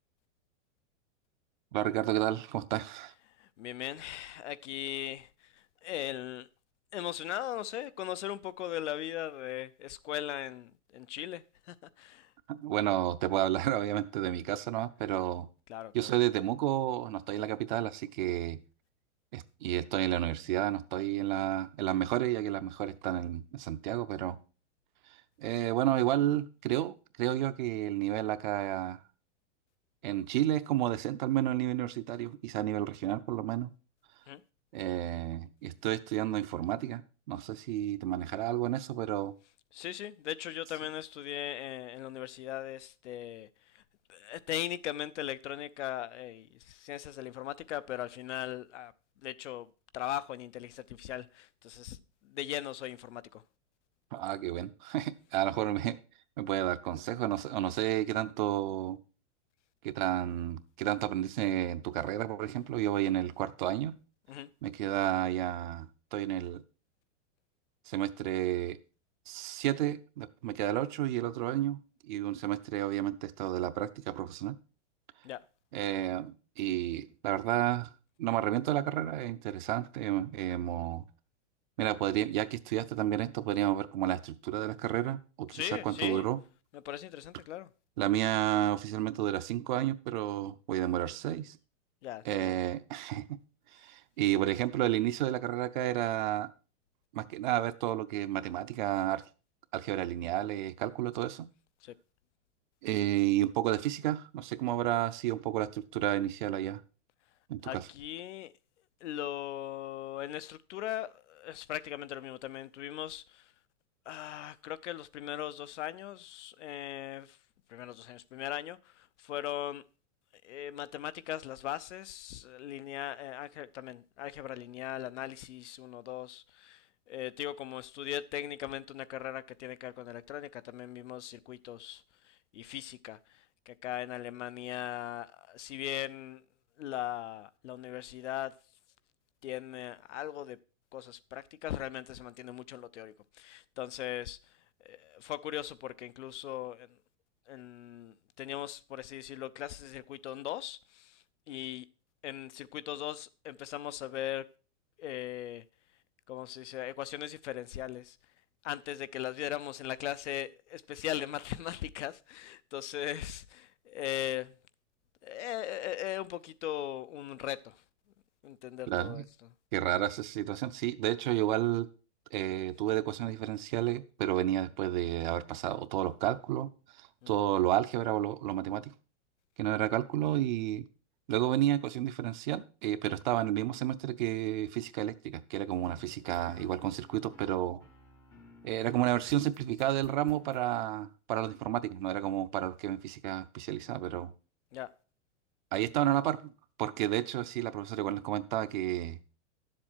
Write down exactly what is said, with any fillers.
Hola Ricardo, ¿qué tal? ¿Cómo estás? Bien, bien. Aquí el emocionado, no sé, conocer un poco de la vida de escuela en, en Chile. Bueno, te puedo hablar obviamente de mi casa nomás, pero Claro, yo soy claro. de Temuco, no estoy en la capital, así que es- y estoy en la universidad, no estoy en la, en las mejores, ya que las mejores están en, en Santiago, pero eh, bueno, igual creo, creo yo que el nivel acá en Chile es como decente, al menos el nivel universitario, quizá a nivel regional por lo menos. ¿Mm? Eh, y estoy estudiando informática, no sé si te manejará algo en eso, pero Sí, sí. De hecho, yo también estudié eh, en la universidad este, técnicamente electrónica eh, y ciencias de la informática, pero al final, ah, de hecho, trabajo en inteligencia artificial. Entonces, de lleno soy informático. ah, qué bueno. A lo mejor me, me puede dar consejos, no sé, o no sé qué tanto, qué tan, qué tanto aprendiste en tu carrera, por ejemplo. Yo voy en el cuarto año, Ujú. me queda ya, estoy en el semestre siete, me queda el ocho y el otro año, y un semestre obviamente he estado de la práctica profesional. Ya. Eh, y la verdad, no me arrepiento de la carrera, es interesante. hemos- Mira, podría, ya que estudiaste también esto, podríamos ver como la estructura de las carreras o quizás Sí, cuánto sí. duró. Me parece interesante, claro. La mía oficialmente dura cinco años, pero voy a demorar seis. Ya, genial. Eh, y por ejemplo, el inicio de la carrera acá era más que nada ver todo lo que es matemática, ar- álgebra lineales, cálculo, todo eso. Sí. Eh, y un poco de física. No sé cómo habrá sido un poco la estructura inicial allá, en tu caso. Aquí lo en la estructura es prácticamente lo mismo. También tuvimos, ah, creo que los primeros dos años, eh, primeros dos años, primer año, fueron eh, matemáticas, las bases, línea, eh, álge- también álgebra lineal, análisis uno dos. Eh, te digo, como estudié técnicamente una carrera que tiene que ver con electrónica, también vimos circuitos y física, que acá en Alemania, si bien la, la universidad tiene algo de cosas prácticas, realmente se mantiene mucho en lo teórico. Entonces, eh, fue curioso porque incluso en- en- teníamos, por así decirlo, clases de circuito en dos y en circuitos dos empezamos a ver, eh, ¿cómo se dice?, ecuaciones diferenciales antes de que las viéramos en la clase especial de matemáticas. Entonces, eh, eh, eh, eh, un poquito un reto entender todo Claro, esto. qué rara esa situación. Sí, de hecho, yo igual eh, tuve de ecuaciones diferenciales, pero venía después de haber pasado todos los cálculos, Mm. todo lo álgebra o lo, lo matemático, que no era cálculo, y luego venía ecuación diferencial, eh, pero estaba en el mismo semestre que física eléctrica, que era como una física igual con circuitos, pero era como una versión simplificada del ramo para, para los informáticos, no era como para los que ven física especializada, pero Ya. ahí estaban a la par, porque de hecho, sí, la profesora igual nos comentaba que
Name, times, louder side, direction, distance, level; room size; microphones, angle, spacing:
voice 1, 1.7-3.1 12.5-15.5 15.9-18.6 19.3-24.4 25.4-29.0 30.0-33.7 34.7-37.0 37.3-39.3 54.1-56.0 56.4-59.0 59.8-63.9 64.6-66.6 67.9-68.8 69.3-74.6 75.7-77.9 78.2-81.1 81.8-86.4 88.0-91.6 92.2-93.4 93.7-96.5 97.1-99.2 99.7-101.5 102.8-106.8 107.5-107.9 168.9-169.2 169.7-171.9 172.3-176.7 177.0-178.9 179.6-180.9 181.3-187.8 188.6-194.3 195.7-196.5 196.8-199.2, right 13 dB, 40° right, 0.6 m, -31 dB
voice 2, 3.4-6.5 6.9-12.3 15.7-16.1 34.3-34.4 39.7-43.5 43.7-43.8 44.1-48.9 49.2-52.0 52.2-53.4 64.3-64.5 75.2-75.4 85.5-86.3 86.7-87.7 92.0-92.6 101.8-101.9 107.6-108.5 109.0-113.4 114.1-117.4 117.7-119.8 120.4-136.4 136.8-138.5 139.4-140.6 140.9-144.4 144.8-146.9 147.5-151.8 152.2-154.4 155.0-155.6 156.3-158.2 158.6-164.5 165.2-167.8 168.4-169.2 177.2-177.3 194.7-194.9, left 13 dB, 75° left, 0.7 m, -39 dB
sound 1, 185.7-190.6, left 2 dB, 10° left, 0.6 m, -56 dB
11.0 x 7.5 x 4.4 m
supercardioid pair, 165°, 36 cm